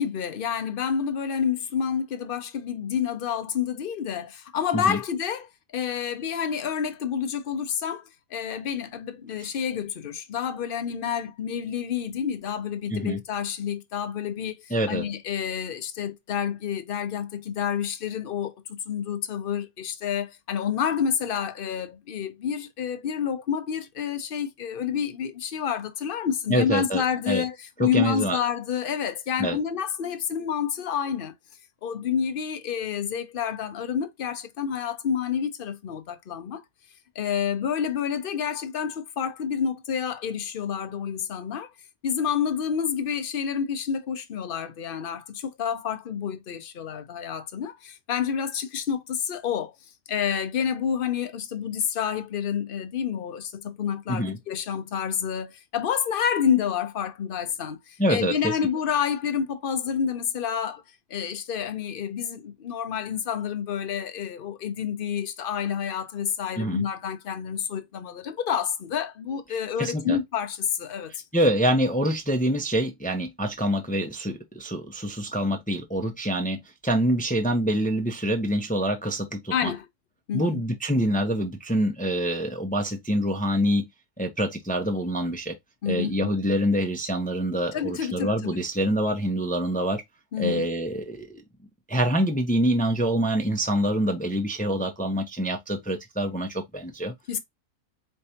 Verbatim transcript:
Gibi. Yani, ben bunu, böyle, hani, Müslümanlık ya da başka bir din adı altında değil de ama Hı hı. belki de, eee, bir, hani, örnek de bulacak olursam, eee, beni, e b eee, şeye götürür. Daha, böyle, hani, mev Mevlevi değil mi? Daha, böyle, Hı bir de hı. Bektaşilik, daha, böyle, bir, Evet, hani, evet. eee, işte, dergi dergâhtaki dervişlerin o tutunduğu tavır, işte, hani, onlar da mesela, eee, bi bir, eee, bir lokma bir, eee, şey, eee, öyle bir bir bir şey vardı, hatırlar mısın? Evet, evet, evet, evet. Yemezlerdi, Çok yemezi var. uyumazlardı. Evet, yani, Evet. bunların aslında hepsinin mantığı aynı. O dünyevi, eee, zevklerden arınıp gerçekten hayatın manevi tarafına odaklanmak. Eee, böyle böyle de gerçekten çok farklı bir noktaya erişiyorlardı o insanlar. Bizim anladığımız gibi şeylerin peşinde koşmuyorlardı, yani, artık çok daha farklı bir boyutta yaşıyorlardı hayatını. Bence biraz çıkış noktası o. Eee, gene bu, hani, işte, Budist rahiplerin, eee, değil mi, o, işte, Hı hı. tapınaklardaki yaşam tarzı, ya, bu aslında her dinde var farkındaysan. Evet, Eee, evet, gene, hani, kesinlikle. bu rahiplerin, papazların da mesela, eee, işte, hani, eee, biz normal insanların, böyle, eee, o edindiği, işte, aile hayatı vs. Hı hı. bunlardan kendilerini soyutlamaları, bu da aslında bu, eee, öğretimin Kesinlikle. parçası. Evet. Yo, yo, yani, oruç dediğimiz şey, yani, aç kalmak ve su su susuz kalmak değil. Oruç, yani, kendini bir şeyden belirli bir süre bilinçli olarak kısıtlı tutmak. Aynen. Hı hı. Bu bütün dinlerde ve bütün, eee, o bahsettiğin ruhani, eee, pratiklerde bulunan bir şey. Hı Eee, hı. Yahudilerin de Hristiyanların da Tabii, tabii, oruçları tabii, var, tabii. Budistlerin de var, Hinduların da var. Hı hı. Eee, herhangi bir dini inancı olmayan insanların da belli bir şeye odaklanmak için yaptığı pratikler buna çok benziyor. Kes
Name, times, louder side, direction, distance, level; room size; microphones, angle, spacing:
voice 1, 0.0-31.3 31.8-36.6 37.2-41.7 42.0-49.7 50.1-60.8 61.1-71.2 79.5-79.9 80.3-80.6 85.8-86.3 87.7-88.5 90.3-90.7 97.3-97.4, left 8 dB, 45° left, 0.8 m, -29 dB
voice 2, 14.7-15.1 26.5-27.4 27.8-28.4 29.4-29.6 54.1-54.4 58.0-58.6 66.6-66.8 69.8-70.2 71.3-79.7 80.3-83.9 84.2-85.5 85.9-90.0 90.4-91.4 91.9-97.1, equal, 10° left, 0.6 m, -26 dB
4.6 x 3.3 x 2.8 m
omnidirectional pair, 1.5 m